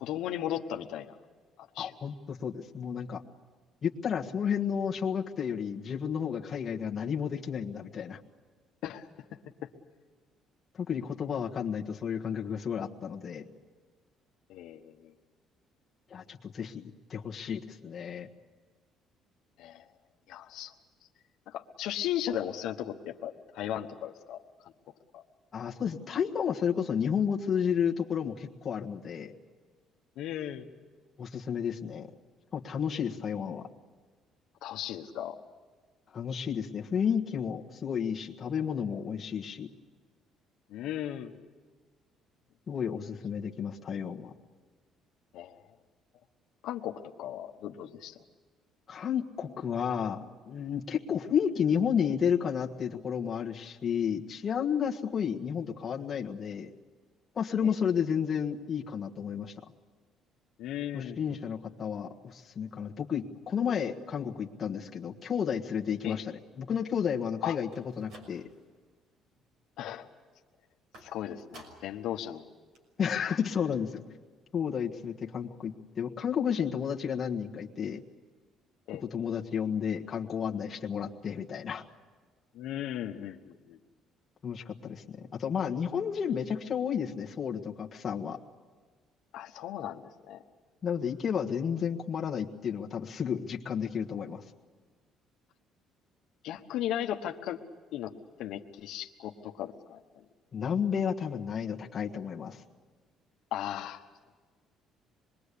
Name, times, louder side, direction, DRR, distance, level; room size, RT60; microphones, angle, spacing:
voice 1, 0.0-1.2 1.6-1.9 8.8-9.1 9.6-9.7 14.5-15.1 19.6-19.8 20.3-20.7 21.5-24.4 25.1-25.2 30.2-30.7 34.6-35.4 40.7-41.4 45.3-45.5 46.6-48.2 57.6-57.7 60.6-61.4 66.0-66.2 67.4-67.6 69.8-70.1 71.0-72.4 78.9-79.0 82.5-83.8 89.3-90.4 96.4-97.6 97.9-98.1 98.4-100.0 103.5-104.1, left 11 dB, 75° left, 3 dB, 1.1 m, -36 dB
voice 2, 1.8-3.2 3.8-8.2 10.8-13.5 16.1-16.8 17.1-18.3 25.5-29.3 31.2-32.1 32.5-33.7 36.1-39.7 42.7-44.3 48.9-50.2 50.4-56.7 57.3-59.5 60.9-67.7 68.0-68.5 73.0-74.0 74.5-78.0 79.0-81.8 84.4-88.4 90.8-94.4 100.5-102.6, left 7 dB, 30° left, 0 dB, 1.5 m, -32 dB
sound 1, 67.6-68.8 69.2-69.7 70.9-72.0 72.4-72.5 72.7-72.8 73.1-73.2, right 2 dB, 65° right, 6.0 m, -54 dB
26.5 x 21.5 x 8.5 m, 1.5 s
cardioid pair, 160°, 0 cm